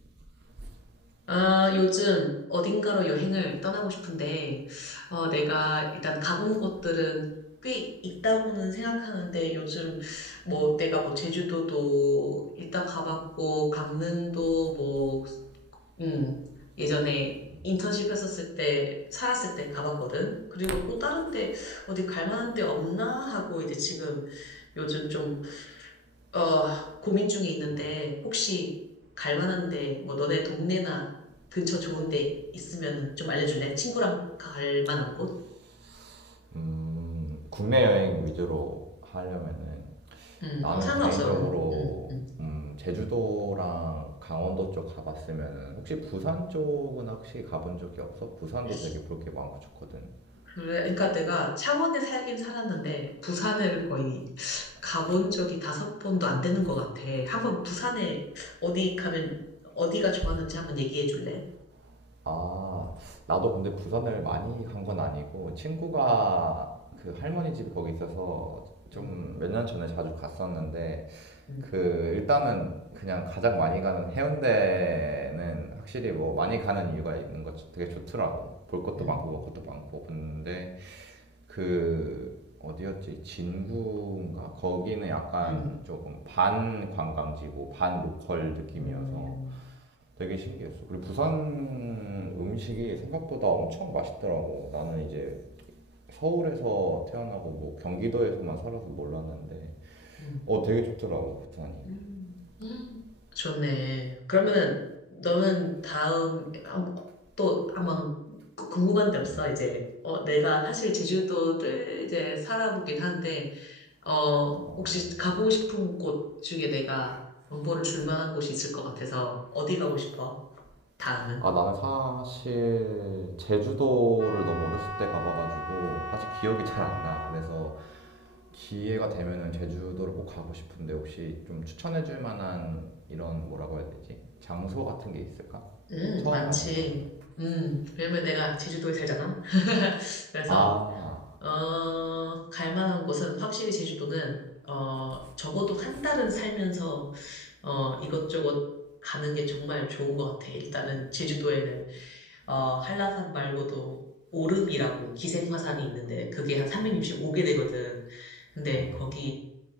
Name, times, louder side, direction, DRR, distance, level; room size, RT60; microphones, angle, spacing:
voice 1, 1.3-7.2 7.6-15.3 16.0-16.4 16.8-17.3 17.6-25.9 26.3-28.7 29.2-31.1 31.5-35.3 40.4-42.2 48.7-48.9 50.5-59.4 59.7-61.4 68.9-69.1 71.5-71.7 79.0-79.1 85.4-85.7 88.7-89.6 100.2-100.4 101.8-103.0 103.3-104.8 105.1-106.9 107.4-117.2 117.5-120.3 121.0-121.4 135.9-137.1 137.4-140.7 141.4-144.4 144.6-148.6 149.0-154.0 154.3-159.3, left 2 dB, 55° left, 1 dB, 1.3 m, -29 dB
voice 2, 35.8-42.1 42.4-49.5 49.9-50.1 62.3-68.6 68.9-79.4 79.7-81.2 81.5-82.3 82.6-89.7 90.2-95.4 96.1-101.9 109.3-109.4 114.8-115.0 121.4-128.1 128.5-135.6 136.2-136.8 140.5-141.2 158.7-158.9, right 2 dB, 55° right, 6 dB, 0.7 m, -31 dB
sound 1, 124.2-130.3, equal, 80° left, 0.9 m, -38 dB
7.4 x 3.4 x 4.7 m, 0.87 s
head